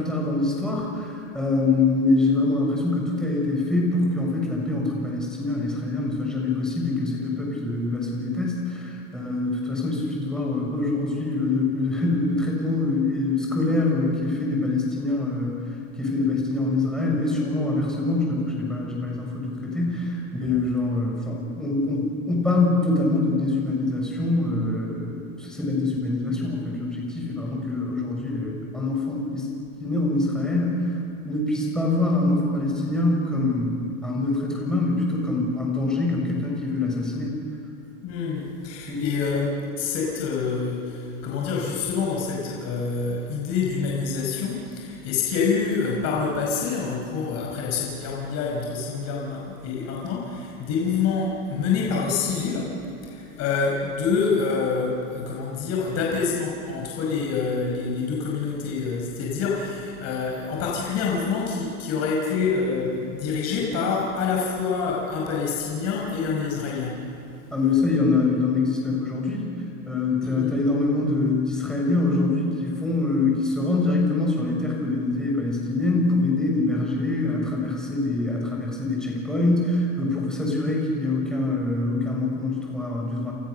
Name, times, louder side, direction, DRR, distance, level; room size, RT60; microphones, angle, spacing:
voice 1, 0.0-15.6 16.0-29.5 29.8-30.9 31.2-37.3 38.9-39.0 67.5-83.3, left 2 dB, ahead, -2 dB, 6.8 m, -24 dB
voice 2, 38.0-67.0 70.2-70.5, left 5 dB, 35° left, -2 dB, 5.4 m, -26 dB
29.0 x 28.5 x 6.8 m, 2.8 s
supercardioid pair, 140°, 42 cm